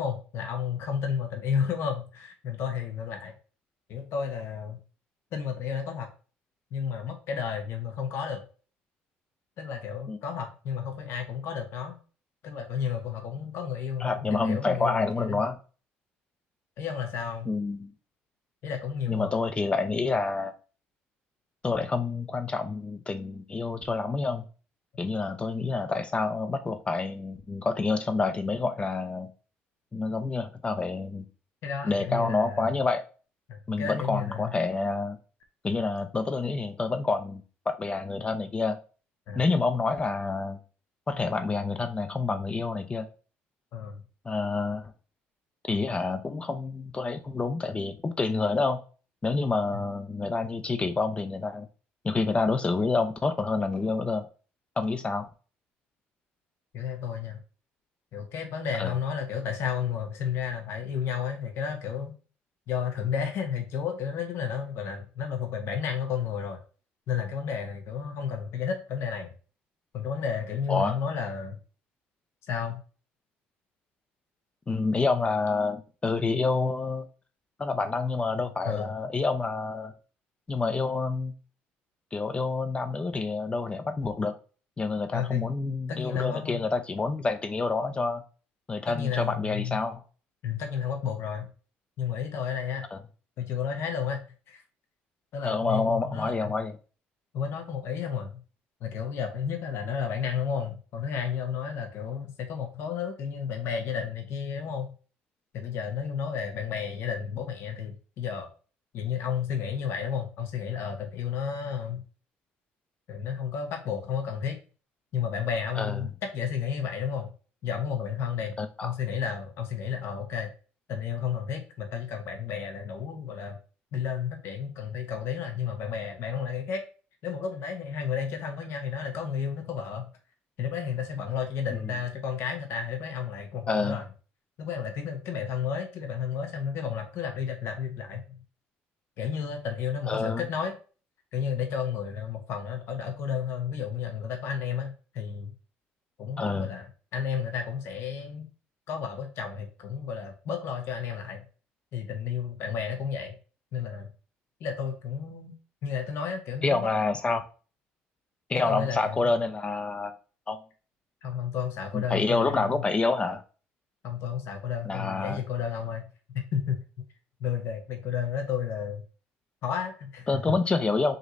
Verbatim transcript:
Ồ, là ông không tin vào tình yêu đúng không? Nhưng tôi thì ngược lại, kiểu tôi là tin vào tình yêu là có thật, nhưng mà mất cái đời nhưng mà không có được. Tức là kiểu có thật nhưng mà không phải ai cũng có được nó. Tức là có nhiều người của họ cũng có người yêu, Thật nhưng mà tìm không hiểu phải người có yêu ai này cũng kia. được nó. Ý ông là Ừ. sao? Ý là cũng nhiều Nhưng mà người. tôi thì lại nghĩ là tôi lại không quan trọng tình yêu cho lắm ấy không. Kiểu như là tôi nghĩ là tại sao bắt buộc phải có tình yêu trong đời thì mới gọi là, nó giống như là sao phải Cái đó đề kiểu như cao nó là quá như vậy. à, Mình cái đó vẫn kiểu như còn có là thể à, kiểu như là tôi tôi nghĩ thì tôi vẫn còn bạn bè người thân này kia. à, Nếu như mà ông nói là có thể bạn bè người thân này không bằng người yêu này kia, ờ, ờ, thì hả cũng không, tôi thấy không đúng, tại vì cũng tùy người đó không. Nếu như mà ừ, người ta như tri kỷ của ông thì người ta nhiều khi người ta đối xử với ông tốt còn hơn là người yêu nữa cơ. Ông nghĩ sao? kiểu theo tôi nha, kiểu cái vấn đề mà ông Ừ. nói là kiểu tại sao con người sinh ra là phải yêu nhau ấy, thì cái đó kiểu do thượng đế hay chúa, kiểu nói chung là nó gọi là nó là thuộc về bản năng của con người rồi, nên là cái vấn đề này kiểu không cần phải giải thích vấn đề này. Còn cái vấn đề kiểu như Ủa, ông nói là sao. ừ, ý ông là ừ thì yêu nó là bản năng nhưng mà đâu phải Ừ, ờ, ý ông là, nhưng mà yêu kiểu yêu nam nữ thì đâu thể bắt buộc được. Nhiều người người ta ừ thì không muốn tất nhiên yêu là đương này kia, không, người ta chỉ muốn dành tình yêu đó cho người tất nhiên thân cho là bạn bè thì sao. ừ, tất nhiên là bắt buộc rồi, nhưng mà ý tôi ở đây á, Ừ. tôi chưa có nói hết luôn á. Tức là Ờ, ông, ông, ông, ông nói nó đi ông nói đi. tôi mới nói có một ý không à, là kiểu giờ thứ nhất là nó là bản năng đúng không, còn thứ hai như ông nói là kiểu sẽ có một số thứ kiểu như bạn bè gia đình này kia đúng không. Thì bây giờ nếu như nói về bạn bè gia đình bố mẹ thì bây giờ dường như ông suy nghĩ như vậy đúng không, ông suy nghĩ là ờ, tình yêu nó nó không có bắt buộc, không có cần thiết. Nhưng mà bạn bè ông Ừ. chắc dễ suy nghĩ như vậy đúng không. Giờ ông có một người bạn thân đi, Ừ. ông suy nghĩ là ông suy nghĩ là ờ ok, tình yêu không cần thiết, mình tao chỉ cần bạn bè là đủ, gọi là đi lên phát triển cần đi cầu tiến rồi. Nhưng mà bạn bè bạn ông lại nghĩ khác. Nếu một lúc mình thấy thì hai người đang chơi thân với nhau thì nó lại có người yêu, nó có vợ, thì lúc đấy thì người ta sẽ bận lo cho gia đình Ừ. người ta, cho con cái người ta, thì lúc đấy ông lại một mình nữa rồi. Ừ. Lúc đấy ông lại tiến tới cái bạn thân mới, cái bạn thân mới, xong cái vòng lặp cứ lặp đi lặp lại lặp lại. Kiểu như tình yêu nó một cái sự kết Ừ. nối, kiểu như để cho người một phần nó đỡ đỡ cô đơn hơn. Ví dụ như là người ta có anh em á thì cũng gọi Ừ. là anh em người ta cũng sẽ có vợ có chồng thì cũng gọi là bớt lo cho anh em lại. Thì tình yêu bạn bè nó cũng vậy, nên là ý là tôi cũng như là tôi nói á, kiểu Ý ông nó là sao? Ý ý ông là tôi đây ông là sợ kiểu cô đơn nên là ông không không, tôi không sợ cô đơn, phải yêu, tôi lúc nào cũng phải yêu hả? không, tôi không sợ cô đơn, tôi dễ gì Là cô đơn ông ơi. Tôi về việc cô đơn với tôi là khó á. tôi tôi vẫn chưa hiểu ý ông.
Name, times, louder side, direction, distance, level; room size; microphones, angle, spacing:
voice 1, 0.0-3.3 3.9-4.8 5.3-6.1 6.7-8.4 9.6-12.0 12.4-15.4 16.8-17.5 18.6-19.4 31.6-32.7 33.5-34.5 39.3-39.4 43.7-44.0 56.7-57.4 58.1-62.1 62.7-66.6 67.1-69.3 69.9-71.6 72.5-72.8 78.6-78.9 85.1-85.5 85.9-86.6 88.9-89.8 90.4-91.5 92.0-92.9 93.4-94.2 94.5-94.6 95.3-96.5 97.3-98.4 98.8-104.9 105.5-108.5 108.9-112.0 113.1-114.6 115.1-117.3 117.6-120.5 120.9-123.6 123.9-126.8 127.2-130.1 130.6-134.0 134.6-138.4 139.2-140.7 141.3-145.5 146.2-146.9 147.1-148.5 148.9-151.4 151.9-153.4 153.7-154.1 154.6-155.5 155.8-156.9 158.5-159.3 161.2-162.8 164.0-166.1 166.3-166.8 167.4-169.0 169.6-170.6, left 7 dB, 70° left, 0.9 m, -32 dB
voice 2, 14.0-15.6 17.5-17.9 19.1-20.5 21.6-24.5 25.0-29.3 29.9-31.3 31.8-33.0 33.7-35.2 35.6-38.8 39.3-40.6 41.1-43.1 44.2-44.9 45.7-48.8 49.2-51.7 52.0-54.2 54.8-55.3 58.8-58.9 70.7-71.0 74.7-77.1 77.6-79.9 80.5-81.3 82.1-84.3 84.8-88.2 88.7-90.0 92.9-93.0 95.4-96.8 115.8-116.0 118.6-118.9 133.7-134.0 140.1-140.5 146.4-146.7 156.6-157.4 158.5-160.1 160.5-160.6 161.9-163.4 164.8-165.4 170.3-171.2, left 3 dB, 25° left, 0.6 m, -28 dB
5.2 x 3.0 x 2.6 m
cardioid pair, 90°, 4 cm